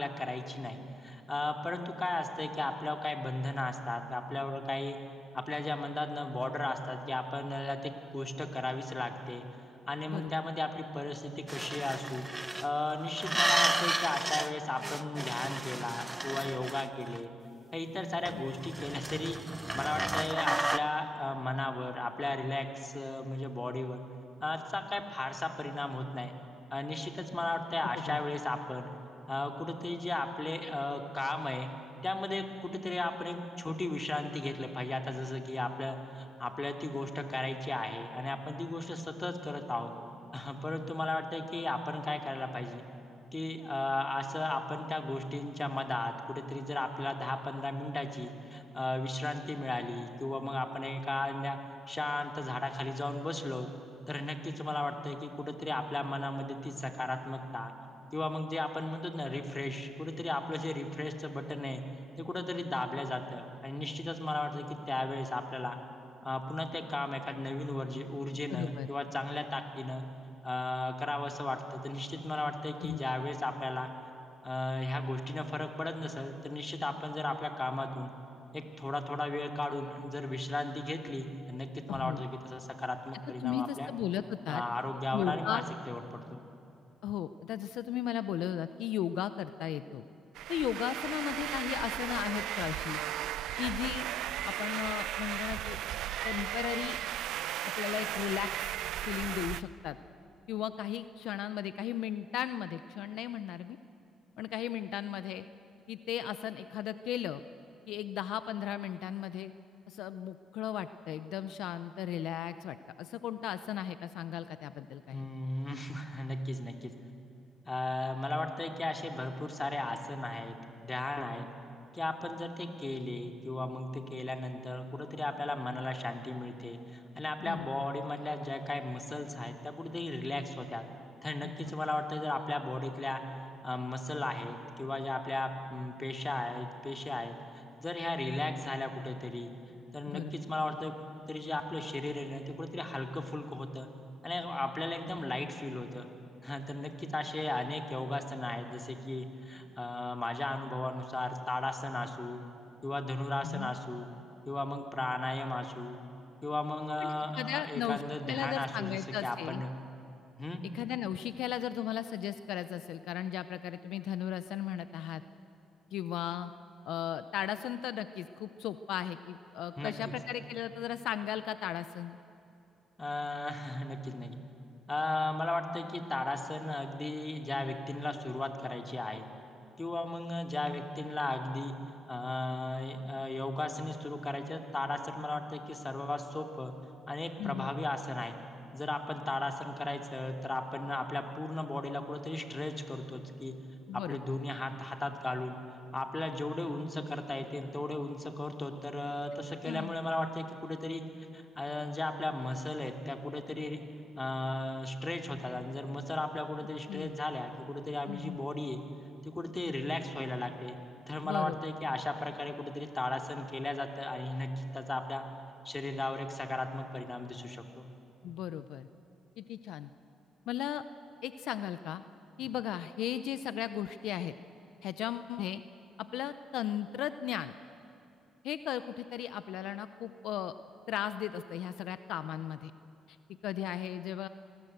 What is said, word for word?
मला करायची नाही. अ, परंतु काय असतं की आपल्यावर काही बंधनं असतात. आपल्यावर काही आपल्या ज्या म्हणतात ना बॉर्डर असतात, की आपल्याला ती गोष्ट करावीच लागते आणि मग बरोबर. त्यामध्ये आपली परिस्थिती कशीही असू अ, निश्चित मला वाटतंय की अशा वेळेस आपण ध्यान केला किंवा योगा केले, तर इतर साऱ्या गोष्टी केल्या तरी मला वाटतंय आपल्या अ, मनावर, आपल्या रिलॅक्स म्हणजे बॉडीवर अ, चा काही फारसा परिणाम होत नाही. अ, निश्चितच मला वाटतंय अशा बरोबर. वेळेस आपण अ, कुठेतरी जे आपले अ, काम आहे त्यामध्ये कुठेतरी आपण एक छोटी विश्रांती घेतली पाहिजे. आता जसं की आपल्या आपल्याला ती गोष्ट करायची आहे आणि आपण ती गोष्ट सतत करत आहोत. परंतु मला वाटतंय की आपण काय करायला पाहिजे, की अ, असं आपण त्या गोष्टींच्या मधात कुठेतरी जर आपल्याला दहा पंधरा मिनिटाची अ, विश्रांती मिळाली किंवा मग आपण एखाद्या शांत झाडाखाली जाऊन बसलो, तर नक्कीच मला वाटतंय की कुठेतरी आपल्या मनामध्ये ती सकारात्मकता किंवा मग जे आपण म्हणतो ना रिफ्रेश कुठेतरी आपलं जे रिफ्रेशचं बटन आहे, ते कुठेतरी दाबलं जातं आणि निश्चितच मला वाटतं की त्यावेळेस आपल्याला अ, पुन्हा ते काम एखाद नवीन वर्जे ऊर्जेनं बरोबर. किंवा चांगल्या ताकदीनं अ, करावंसं वाटतं. तर निश्चित मला वाटतं की हं. ज्यावेळेस आपल्याला अ, ह्या गोष्टीनं फरक पडत नसेल, तर निश्चित आपण जर आपल्या कामातून एक थोडा-थोडा वेळ काढून जर विश्रांती घेतली, तर नक्कीच मला हो. वाटतं की त्याचा सकारात्मक आता परिणाम तुम्ही आपल्या जसं बोलत अ, होतात, आरोग्यावर आणि योगा मानसिकतेवर पडतो. हो. आता जसं तुम्ही मला बोलत होतात, की योगा करता येतो. तर योगासनामध्ये काही आसनं आहेत का अशी, की जी आपण अ, म्हणतो ना, की टेम्पररी आपल्याला एक रिलॅक्स फीलिंग देऊ शकतात किंवा काही क्षणांमध्ये, काही मिनिटांमध्ये, क्षण नाही म्हणणार मी, पण काही मिनिटांमध्ये, की ते आसन एखादं केलं, की एक दहा पंधरा मिनिटांमध्ये असं मोकळं वाटतं, एकदम शांत, रिलॅक्स वाटतं. असं कोणतं आसन आहे का? सांगाल का त्याबद्दल काही? अं, नक्कीच, नक्कीच. अ, मला वाटतंय की असे भरपूर सारे आसन आहेत, ध्यान आहेत, की आपण जर ते केले किंवा मग ते केल्यानंतर कुठेतरी आपल्याला मनाला शांती मिळते आणि आपल्या हं. बॉडीमधल्या ज्या काही मसल्स आहेत, त्या कुठेतरी रिलॅक्स होतात. तर नक्कीच मला वाटतं जर आपल्या बॉडीतल्या अ, मसल आहेत किंवा ज्या आपल्या अं, पेशा आहेत पेशी आहेत, जर ह्या रिलॅक्स झाल्या कुठेतरी, तर नक्कीच बरोबर. मला वाटतं कुठेतरी जे आपलं शरीर आहे ना, ते कुठेतरी हलकं-फुलकं होतं आणि आपल्याला एकदम लाईट फील होतं. हां, तर नक्कीच असे अनेक योगासनं आहेत जसे की अ, माझ्या अनुभवानुसार ताडासन असू किंवा धनुरासन हं. असू किंवा मग प्राणायाम असू किंवा मग पण अ, एखाद्या एखादं नवशिक्याला ध्यान जर असू जसं सांगायचं की असेल आपण हं. एखाद्या नवशिक्याला जर तुम्हाला सजेस्ट करायचं असेल, कारण ज्या प्रकारे तुम्ही धनुरासन म्हणत आहात किंवा अ, ताडासन तर नक्कीच खूप सोप्पं आहे, की अ, नक्कीच. कशाप्रकारे केलं जातं जरा सांगाल का ताडासन? अ, नक्कीच, नक्कीच. अ, मला वाटतं की ताडासन अगदी ज्या व्यक्तींना सुरुवात करायची आहे किंवा मग ज्या व्यक्तींना अगदी अ, अ, योगासने सुरू करायची आहेत, ताडासन मला वाटतं की सर्वात सोपं आणि एक हं, हं. प्रभावी आसन आहे. जर आपण ताडासन करायचं, तर आपण आपल्या पूर्ण बॉडीला कुठेतरी स्ट्रेच करतोच, की आपले बरोबर. दोन्ही हात हातात घालून आपल्याला जेवढे उंच करता येतील तेवढे उंच करतो. तर अ, तसं अच्छा. केल्यामुळे मला वाटतं की कुठेतरी अ, ज्या आपल्या मसल आहेत त्या कुठेतरी अ, स्ट्रेच होतात आणि जर मसल आपल्या कुठेतरी ओके. स्ट्रेच झाल्या, की कुठेतरी आपली हं, जी हं. बॉडी आहे ती कुठेतरी रिलॅक्स व्हायला लागते. तर मला वाटतंय बरोबर. की अशा प्रकारे कुठेतरी ताडासन केल्या जातं आणि नक्कीच त्याचा आपल्या शरीरावर एक सकारात्मक परिणाम दिसू शकतो. बरोबर. किती छान. मला एक सांगाल का, की बघा हे जे सगळ्या गोष्टी आहेत, ह्याच्यामध्ये आपलं तंत्रज्ञान हे क कुठेतरी आपल्याला ना खूप अ, त्रास देत असतं ह्या सगळ्या कामांमध्ये, की कधी आहे जेव्हा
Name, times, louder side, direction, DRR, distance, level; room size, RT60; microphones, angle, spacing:
voice 1, 0.0-5.0 5.3-9.4 9.9-12.3 12.6-17.3 17.7-24.0 24.4-26.3 26.7-28.9 29.3-31.7 32.0-39.9 40.3-42.8 43.3-51.6 51.9-53.7 54.1-57.7 58.1-61.8 62.2-65.8 66.2-70.0 70.4-73.9 74.4-78.1 78.5-83.9 84.5-86.5 115.1-116.9 117.6-121.5 121.9-130.8 131.2-133.2 133.6-137.3 137.8-139.5 139.9-140.9 141.3-143.9 144.2-146.1 146.4-152.4 152.8-154.1 154.5-156.0 156.4-159.7 160.4-160.6 169.8-170.1 173.0-174.4 174.9-179.3 179.8-181.7 182.1-186.7 187.1-188.3 188.7-193.6 193.9-195.6 195.9-201.0 201.3-203.8 204.2-208.8 209.2-210.8 211.1-215.2 215.6-217.9, left 2 dB, 20° left, 4 dB, 2.7 m, -36 dB
sound 1, 11.5-12.7 13.2-14.5 14.8-17.2 18.3-20.8, right 2 dB, 15° right, 0.6 m, -33 dB
voice 2, 68.5-68.9 72.8-73.0 81.9-82.2 83.4-84.6 85.1-85.6 87.0-90.1 90.5-93.0 93.6-94.1 94.4-95.8 96.2-97.0 97.8-98.8 99.0-100.0 100.5-103.8 104.4-105.4 105.9-107.4 107.9-109.5 109.9-115.3 127.5-127.7 131.4-131.7 140.1-140.3 153.4-153.7 157.0-159.6 160.7-165.2 165.9-166.5 166.9-172.2 187.4-187.7 193.9-194.4 199.6-200.0 206.9-207.1 208.1-208.4 211.2-211.6 218.2-218.9 219.4-219.9 220.5-220.8 221.2-222.0 222.4-224.4 224.8-225.6 226.0-227.5 228.4-230.5 230.9-232.7 233.1-233.2 233.4-234.3, left 11 dB, 85° left, 13 dB, 0.7 m, -36 dB
sound 2, 90.4-99.6, right 12 dB, 85° right, 0.6 m, -36 dB
27.0 x 20.0 x 8.0 m, 2.7 s
cardioid pair, 90°, 0 cm